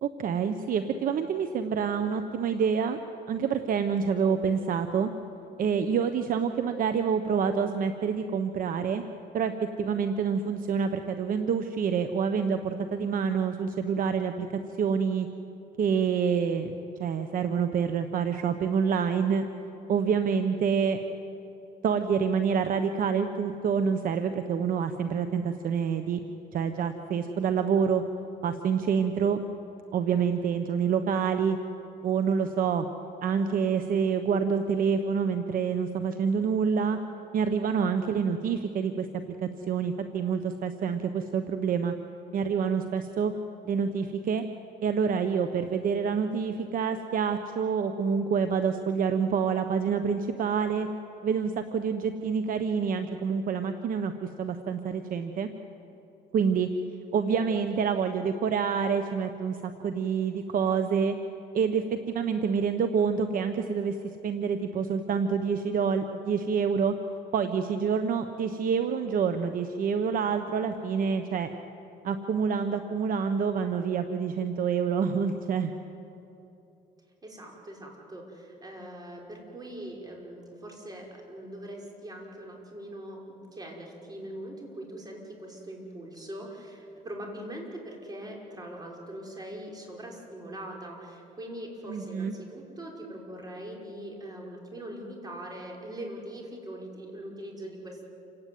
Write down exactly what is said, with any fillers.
Okay, sì, effettivamente mi sembra un'ottima idea, anche perché non ci avevo pensato. E io diciamo che magari avevo provato a smettere di comprare, però effettivamente non funziona perché dovendo uscire o avendo a portata di mano sul cellulare le applicazioni che, cioè, servono per fare shopping online, ovviamente togliere in maniera radicale il tutto non serve perché uno ha sempre la tentazione di, cioè, già se esco dal lavoro, passo in centro, ovviamente entro nei locali o non lo so, anche se guardo il telefono mentre non sto facendo nulla, mi arrivano anche le notifiche di queste applicazioni. Infatti molto spesso è anche questo il problema, mi arrivano spesso le notifiche e allora io per vedere la notifica schiaccio o comunque vado a sfogliare un po' la pagina principale, vedo un sacco di oggettini carini, anche comunque la macchina è un acquisto abbastanza recente, quindi ovviamente la voglio decorare, ci metto un sacco di di cose ed effettivamente mi rendo conto che anche se dovessi spendere tipo soltanto dieci doll dieci euro, poi dieci giorno dieci euro un giorno, dieci euro l'altro, alla fine, cioè, accumulando, accumulando vanno via più di cento euro, cioè. Esatto, esatto. Ehm, per cui, ehm, forse, uhm, dovresti anche un attimino chiederti, nel momento in cui tu senti questo impulso, probabilmente perché tra l'altro sei sovrastimolata, quindi forse Mh-mh. innanzitutto ti proporrei di, ehm, un attimino limitare le notifiche o l'iti l'utilizzo di ques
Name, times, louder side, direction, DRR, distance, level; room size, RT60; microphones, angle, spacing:
voice 1, 0.0-3.0 3.3-5.1 5.6-9.0 9.3-14.5 14.8-15.3 15.8-19.4 19.9-21.0 21.8-26.2 26.5-28.0 28.4-29.4 29.9-31.6 32.0-32.9 33.2-37.0 37.3-41.9 42.3-43.3 43.6-44.4 44.8-50.9 51.2-55.5 56.3-56.7 57.1-61.2 61.5-64.0 64.2-66.9 67.3-71.5 72.0-75.7 91.9-92.3, right 6 dB, 55° right, 8 dB, 1.2 m, -27 dB
voice 2, 77.2-98.0, right 1 dB, 25° right, 0 dB, 5.9 m, -42 dB
28.0 x 17.0 x 9.5 m, 3.0 s
cardioid pair, 110°, 17 cm